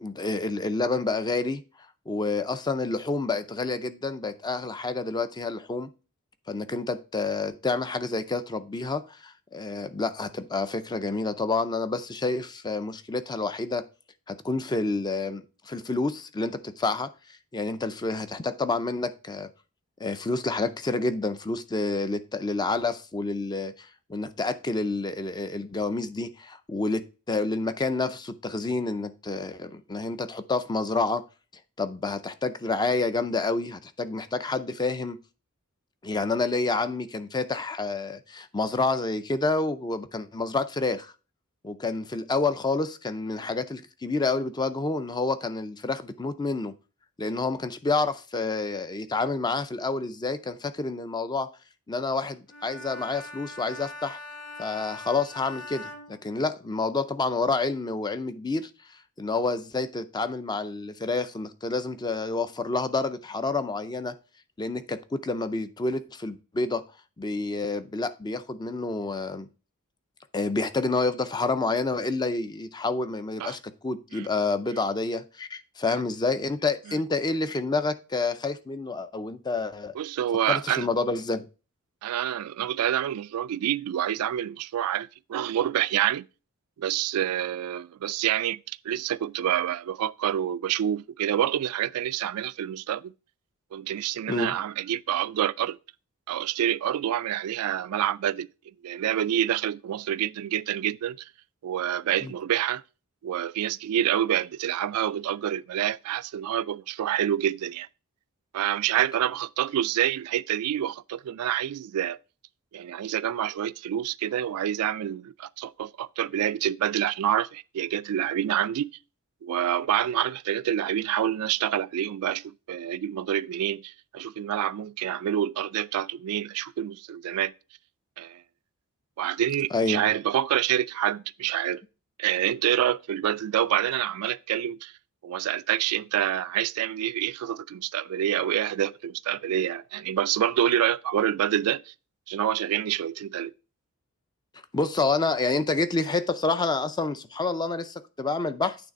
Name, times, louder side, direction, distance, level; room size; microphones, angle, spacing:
voice 1, 0.0-1.6 2.1-5.9 6.5-13.8 14.3-17.1 17.5-19.5 20.0-31.2 31.8-35.2 36.0-41.1 41.6-46.7 47.2-51.5 51.9-54.2 54.6-58.7 59.2-64.2 64.6-66.8 67.2-69.5 70.3-79.9 80.5-81.5 94.3-94.5 102.2-102.3 129.7-130.0 144.7-148.8, left 3 dB, 20° left, 0.4 m, -28 dB
Bowed string instrument, 52.5-57.0, left 2 dB, 50° left, 1.8 m, -42 dB
voice 2, 79.9-80.9 82.0-86.3 86.8-93.1 93.7-95.8 96.3-98.5 98.8-101.3 101.6-102.8 103.2-107.9 108.5-112.2 112.7-118.9 119.4-127.5 128.2-128.4 129.2-131.8 132.2-134.9 135.2-141.9 142.3-143.5, right 10 dB, 80° right, 0.3 m, -27 dB
8.9 x 3.4 x 5.1 m
head